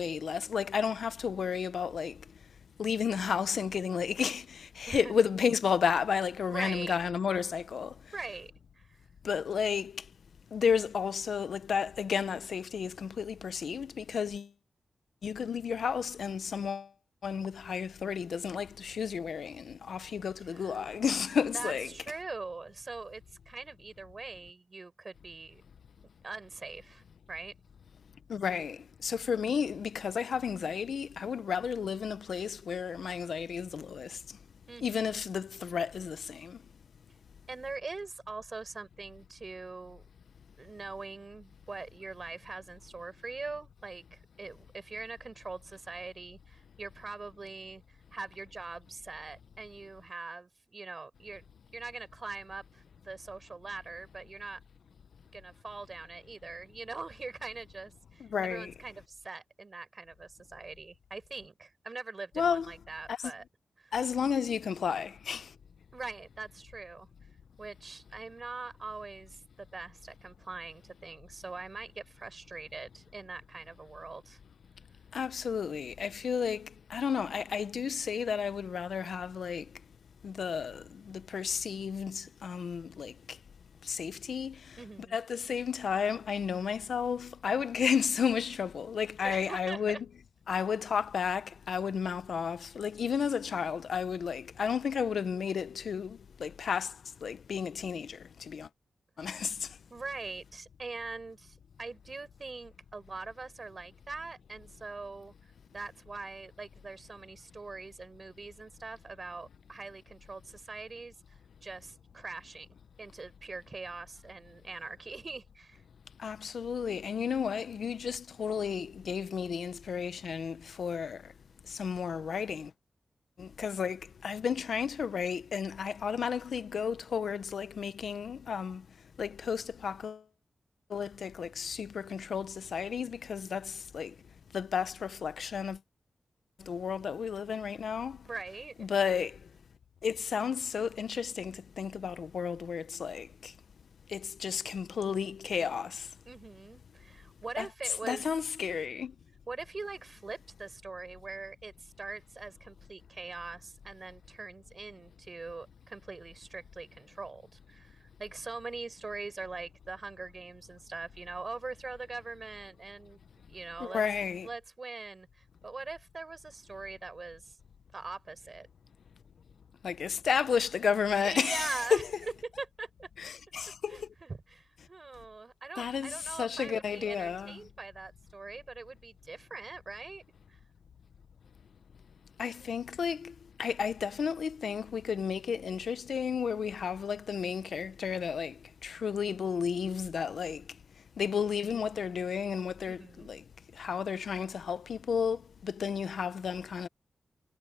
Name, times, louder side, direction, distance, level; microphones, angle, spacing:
voice 1, 0.0-2.2 2.8-7.9 9.2-10.0 10.5-14.5 15.2-16.9 17.2-21.9 28.3-34.2 34.8-36.6 58.2-58.7 62.4-62.7 63.1-63.3 63.9-65.5 75.1-79.7 80.2-83.1 83.8-84.8 85.1-90.1 90.5-97.0 97.2-98.7 99.2-99.7 116.2-121.2 121.7-122.7 123.4-128.8 129.2-130.2 130.9-134.1 134.5-135.8 136.6-138.2 138.8-139.4 140.0-143.5 144.1-146.1 147.6-149.1 163.8-164.5 169.8-172.1 173.2-174.1 175.8-177.6 182.4-183.3 183.6-188.6 188.8-190.6 191.2-193.4 193.8-196.9, left 7 dB, 85° left, 0.9 m, -32 dB
voice 2, 6.5-7.0 8.1-9.1 20.5-20.8 21.4-25.6 26.2-27.5 34.7-35.2 37.5-40.0 40.6-51.4 51.7-54.6 55.3-63.4 63.8-63.9 65.9-67.1 67.6-74.4 84.8-85.2 89.2-90.0 99.9-105.3 105.7-112.7 113.0-115.8 138.3-138.9 146.3-148.2 149.5-163.2 163.5-164.0 164.4-167.6 167.9-168.7 171.2-172.0 172.6-173.1 173.9-180.2 180.5-180.6 192.9-193.3, right 3 dB, 45° right, 6.4 m, -43 dB
cardioid pair, 70°, 0 cm